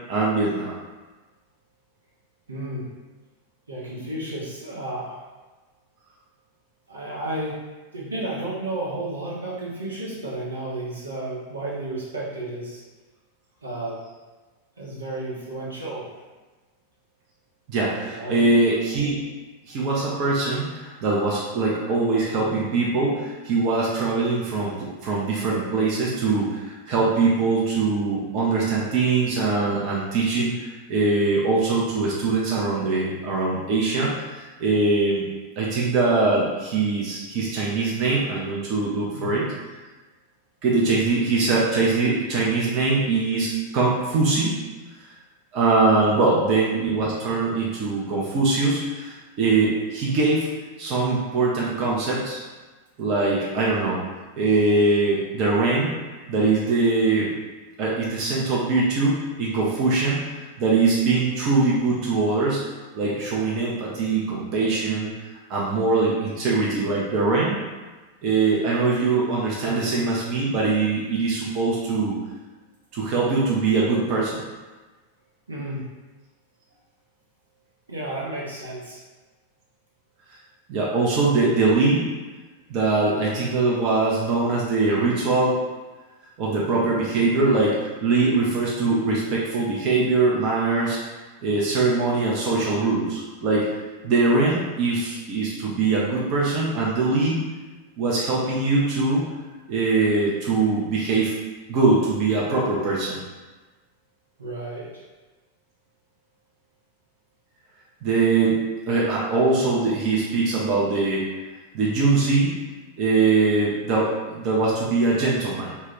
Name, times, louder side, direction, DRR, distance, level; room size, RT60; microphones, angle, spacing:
voice 1, 0.1-0.7 17.7-19.2 19.7-35.3 35.6-39.4 40.6-44.6 45.5-50.5 50.8-52.4 53.0-54.0 54.4-56.0 56.3-57.3 57.8-60.2 60.6-62.6 62.9-65.1 65.5-67.6 68.2-72.1 72.9-74.4 80.7-82.1 82.7-85.6 86.4-91.0 91.4-93.7 94.0-97.4 98.0-99.3 99.7-101.3 101.7-103.2 108.0-108.6 108.9-111.3 111.7-112.6 113.0-115.7, right 3 dB, 40° right, -5 dB, 0.5 m, -22 dB
voice 2, 2.5-2.9 3.7-5.2 6.9-7.6 7.9-12.8 13.6-14.0 14.8-16.2 18.0-18.6 39.1-39.5 46.1-46.3 75.5-75.8 77.9-79.0 104.4-105.0, right 1 dB, 75° right, -5 dB, 0.7 m, -32 dB
2.2 x 2.1 x 3.5 m, 1.2 s
figure-of-eight pair, 90°, 0 cm